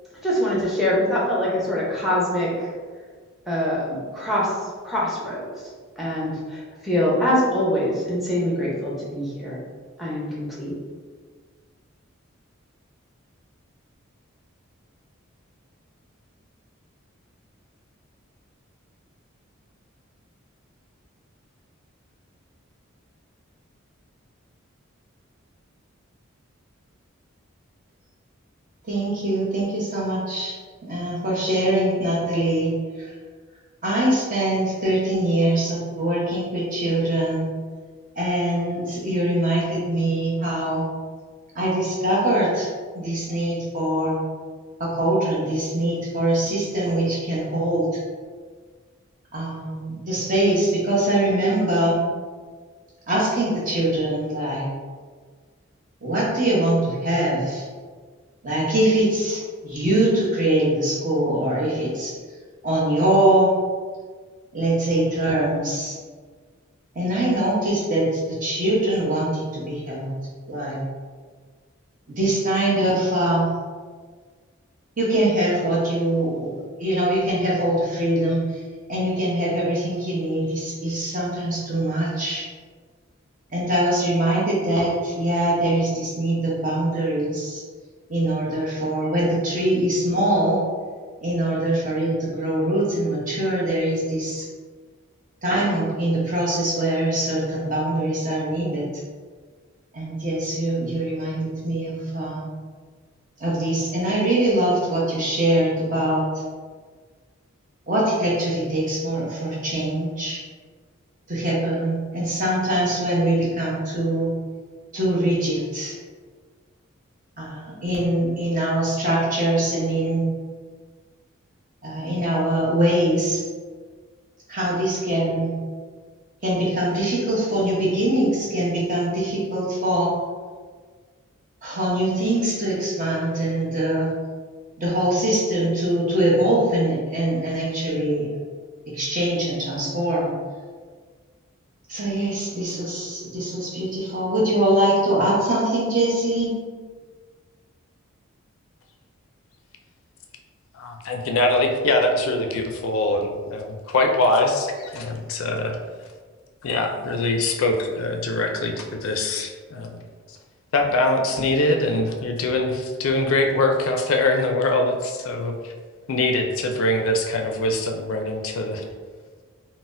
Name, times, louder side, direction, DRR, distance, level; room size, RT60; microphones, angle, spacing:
voice 1, 0.2-2.7 3.5-4.5 4.8-5.5 6.0-9.6 10.0-10.7, left 1 dB, ahead, -6 dB, 0.6 m, -24 dB
voice 2, 28.9-30.5 30.8-33.1 33.8-37.5 38.2-40.9 41.5-42.7 42.9-44.2 44.8-47.9 49.3-52.0 53.1-54.7 56.0-57.6 58.4-62.1 62.6-63.5 64.5-65.9 66.9-70.1 70.5-70.8 72.1-73.5 75.0-78.6 78.9-82.4 83.5-87.6 88.1-90.6 91.2-94.5 95.4-98.9 99.9-102.5 103.4-106.3 107.9-110.4 111.3-114.3 114.9-116.0 117.4-120.3 121.8-123.4 124.5-125.5 126.4-130.1 131.6-134.1 134.8-138.3 138.9-140.3 141.9-146.6, right 1 dB, 40° right, -6 dB, 0.8 m, -23 dB
voice 3, 150.7-155.8 156.6-160.0 160.7-165.7 166.1-168.8, left 2 dB, 75° left, 4 dB, 0.4 m, -23 dB
4.0 x 2.0 x 2.5 m, 1.5 s
head